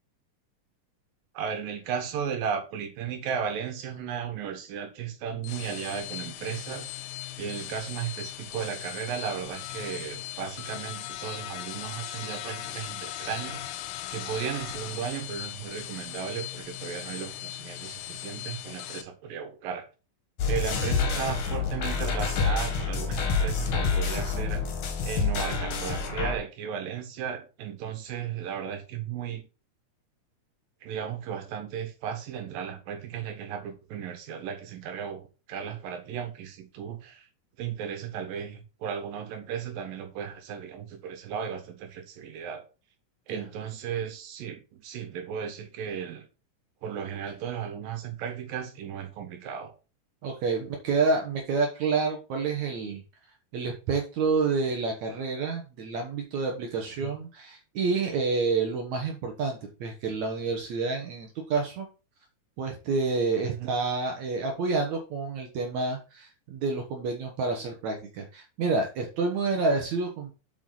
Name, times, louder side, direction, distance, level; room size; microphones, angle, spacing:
voice 1, 1.3-6.9 7.4-13.6 14.1-19.9 20.5-24.6 25.0-29.4 30.8-37.3 37.6-42.6 43.3-46.3 46.8-49.7 63.4-63.7, right 8 dB, 85° right, 3.2 m, -35 dB
sound 1, 5.3-19.0, left 14 dB, 90° left, 2.3 m, -39 dB
sound 2, 20.4-26.4, left 4 dB, 65° left, 2.9 m, -27 dB
voice 2, 50.2-53.0 53.5-61.9 62.6-70.3, right 4 dB, 65° right, 2.3 m, -28 dB
7.9 x 6.4 x 3.9 m
omnidirectional pair, 3.9 m